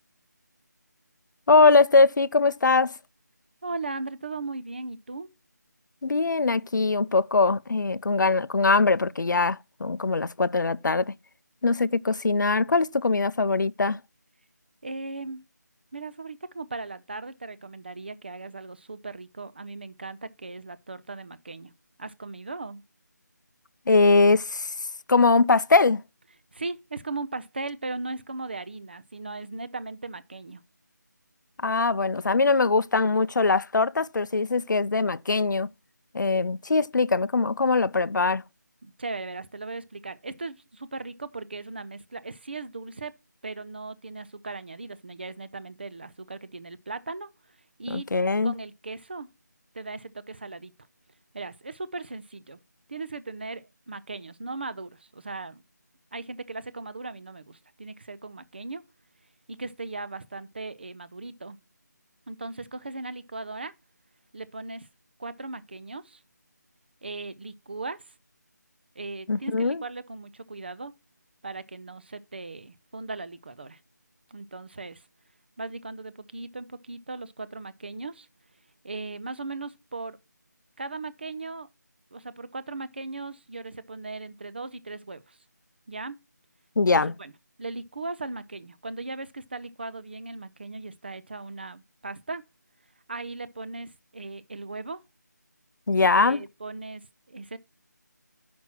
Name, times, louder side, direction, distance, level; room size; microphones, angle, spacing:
voice 1, 1.5-2.9 6.0-11.1 11.6-14.0 23.9-24.7 25.1-26.0 31.6-35.7 36.1-38.4 47.9-48.5 69.3-69.8 86.8-87.1 95.9-96.4, left 3 dB, 75° left, 0.5 m, -22 dB
voice 2, 3.6-5.3 14.8-15.5 15.9-21.7 22.0-22.8 26.5-30.6 38.8-43.1 43.4-48.1 48.4-49.3 49.7-50.7 51.3-52.6 52.9-55.6 56.1-58.8 59.5-61.6 62.3-63.7 64.3-64.9 65.2-66.2 67.0-68.1 69.0-70.9 71.4-73.8 74.3-75.1 75.6-78.3 78.8-80.2 80.8-81.7 82.1-85.4 85.9-86.2 86.9-87.3 87.6-92.4 93.1-95.0 96.1-97.6, right 3 dB, 35° right, 0.5 m, -38 dB
7.3 x 6.0 x 5.7 m
figure-of-eight pair, 175°, 10 cm